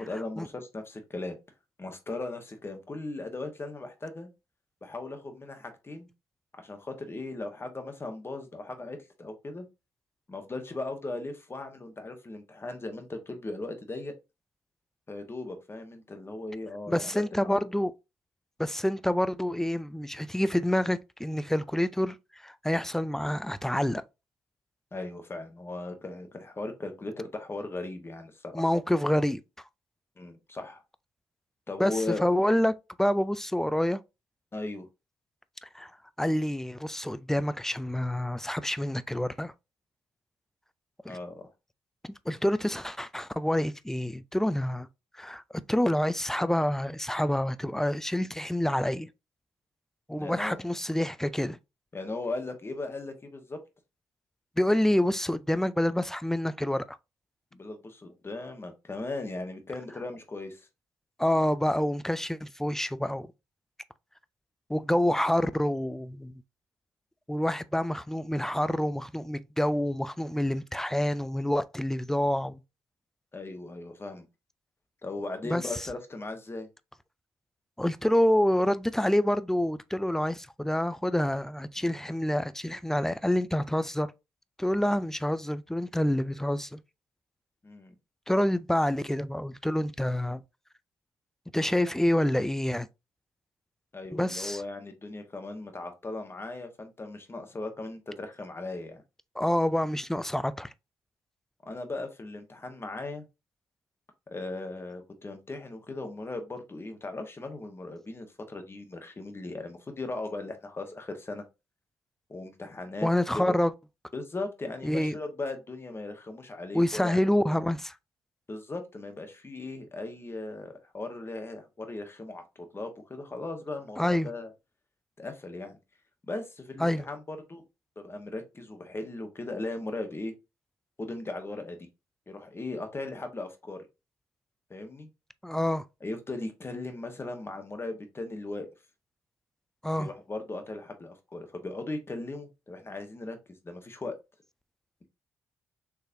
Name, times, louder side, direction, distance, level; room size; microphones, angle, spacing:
voice 1, 0.0-1.4 1.8-4.3 4.8-6.1 6.6-9.7 10.3-14.1 15.1-17.5 24.9-28.7 30.2-30.8 31.7-32.3 34.5-34.9 41.1-41.5 50.2-50.6 51.9-53.6 57.5-60.7 73.3-74.3 75.0-76.7 87.6-87.9 93.9-99.0 101.6-103.2 104.3-111.4 112.3-113.1 113.4-113.6 114.1-117.2 118.5-124.5 125.2-125.7 126.3-127.6 128.0-130.3 131.0-131.8 132.3-133.8 134.7-135.1 136.0-138.7 140.0-143.4 143.6-144.2, left 2 dB, 30° left, 1.2 m, -38 dB
voice 2, 16.9-17.9 18.6-22.2 22.4-24.0 28.5-29.4 31.8-34.0 35.6-35.9 36.2-39.5 41.0-41.2 42.0-44.9 45.2-45.4 45.7-49.1 50.1-51.6 54.6-57.0 61.2-63.3 64.7-66.4 67.3-72.6 75.4-75.8 77.8-84.1 84.6-86.8 88.3-90.4 91.5-92.9 94.1-94.6 99.4-100.7 113.0-113.7 114.8-115.2 116.7-117.9 124.0-124.3 126.8-127.1 135.4-135.8 139.8-140.1, left 1 dB, 5° left, 0.4 m, -27 dB
4.6 x 3.2 x 2.6 m
hypercardioid pair, 45°, 8 cm